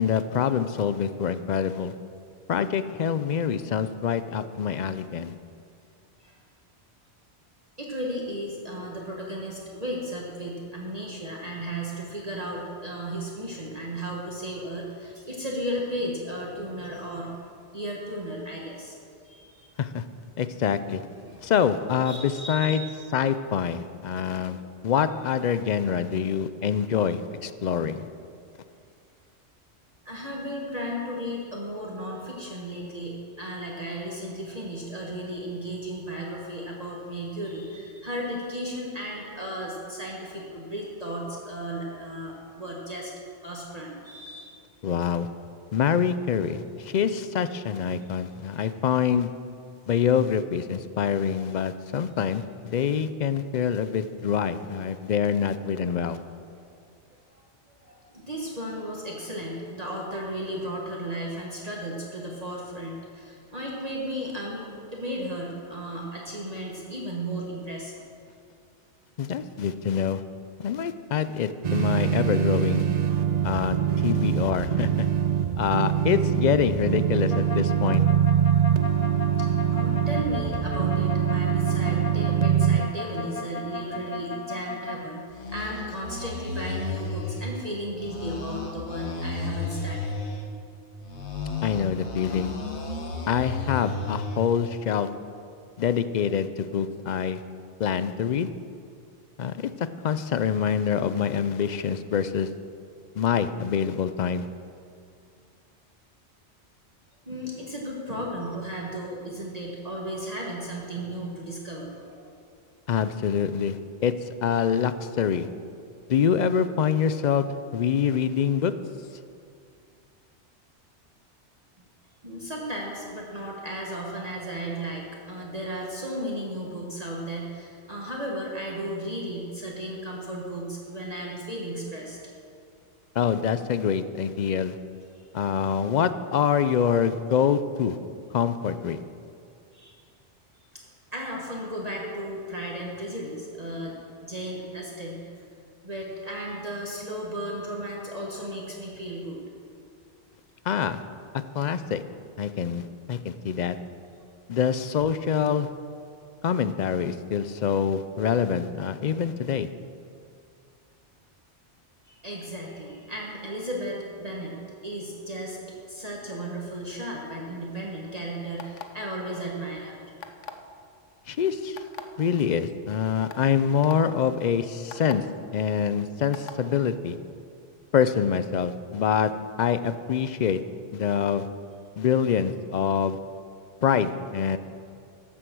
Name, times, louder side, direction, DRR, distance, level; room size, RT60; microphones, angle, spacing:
voice 1, 0.0-1.9 2.5-5.3 19.8-20.0 20.4-21.0 21.4-22.8 23.1-28.0 44.8-45.3 45.7-49.3 49.9-52.4 52.7-56.2 69.2-70.2 70.6-72.9 73.4-73.8 74.0-75.1 75.6-78.0 91.6-92.6 93.3-95.1 95.8-97.4 97.8-98.5 99.4-102.5 103.2-104.4 112.9-115.5 116.1-117.4 117.7-118.7 133.2-134.8 135.3-138.0 138.3-139.0 150.7-151.0 151.5-152.0 152.4-153.8 154.5-155.7 156.4-159.7 171.3-171.8 172.2-175.2 175.5-177.2 177.9-179.3 179.6-180.6 180.9-181.5 182.0-183.2 183.8-184.6, left 8 dB, 55° left, 12 dB, 0.5 m, -25 dB
voice 2, 7.8-17.4 17.7-18.9 19.2-19.7 21.1-21.4 22.0-22.9 24.0-24.9 30.0-43.1 43.4-44.6 48.6-48.7 56.6-56.7 57.7-68.0 71.9-72.0 78.4-78.6 78.9-79.1 79.3-90.2 91.2-91.3 92.8-93.0 107.2-112.1 122.2-132.2 139.7-140.0 140.7-140.8 141.1-145.5 145.8-149.4 162.1-164.6 164.8-165.6 165.9-170.0, right 1 dB, 35° right, -3 dB, 1.5 m, -35 dB
sound 1, 71.6-82.8, right 9 dB, 55° right, 0.5 m, -24 dB
sound 2, 77.3-85.0 85.3-87.5 88.0-90.5 91.0-94.4, left 3 dB, 70° left, 1.4 m, -34 dB
sound 3, 168.6-169.1 170.2-170.7 171.8-172.0 172.8-172.9 173.3-173.4 173.8-174.0 174.9-175.2 176.3-176.6, left 7 dB, 90° left, 1.1 m, -39 dB
14.0 x 8.1 x 6.2 m, 2.4 s
omnidirectional pair, 1.2 m